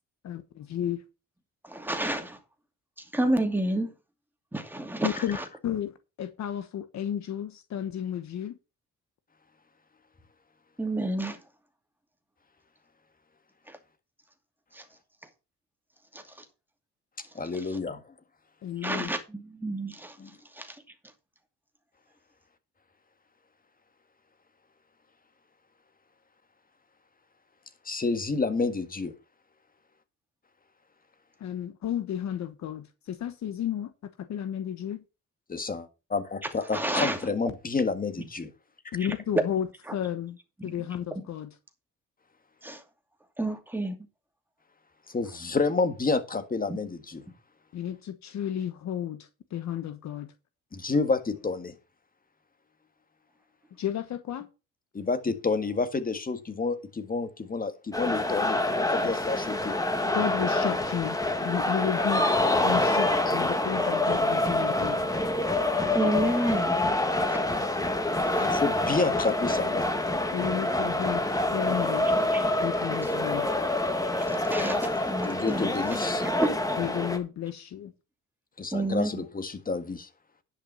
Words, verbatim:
of you. Come again. You can see a powerful angel standing with you. Amen. Hallelujah. Amen. Saisis la main de Dieu. Um, hold the hand of God. C'est ça, saisir, non? Attraper la main de Dieu. C'est ça. Attrape vraiment bien la main de Dieu. You need to hold firm to the hand of God. Ok. Il faut vraiment bien attraper la main de Dieu. You need to truly hold the hand of God. Dieu va t'étonner. Dieu va faire quoi? Il va t'étonner. Il va faire des choses qui vont, qui vont, qui vont, la, qui vont l'étonner. God will shock you. You will be Amen. Il faut bien attraper ça. Dieu te bénisse. Que sa grâce repose sur ta vie.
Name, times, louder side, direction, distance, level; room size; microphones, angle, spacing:
voice 1, 0.2-1.0 5.0-5.4 5.6-8.6 18.6-19.1 31.4-35.0 38.9-41.5 47.7-50.3 53.8-54.5 60.1-62.3 62.6-65.0 70.3-72.1 72.6-73.5 76.8-77.9, left 10 dB, 65° left, 1.2 m, -32 dB
voice 2, 1.6-2.4 3.0-3.9 4.5-5.4 10.8-11.4 13.7-13.8 14.7-14.8 16.1-16.4 17.5-17.8 18.8-20.8 36.7-37.2 39.3-39.4 39.9-40.0 40.6-40.7 42.6-42.8 43.4-44.0 65.9-66.8 67.3-67.7 68.2-68.5 72.0-72.5 74.0-76.6 78.7-79.2, right 1 dB, 5° right, 2.5 m, -30 dB
voice 3, 17.4-18.0 20.2-20.3 27.9-29.1 35.5-38.5 45.1-47.2 50.7-51.8 54.9-59.7 63.3-63.4 65.8-66.0 68.4-69.9 75.2-76.3 78.6-80.1, left 4 dB, 30° left, 1.7 m, -29 dB
sound 1, 57.9-77.2, left 2 dB, 10° left, 1.8 m, -26 dB
10.5 x 5.9 x 5.7 m
cardioid pair, 90°, 30 cm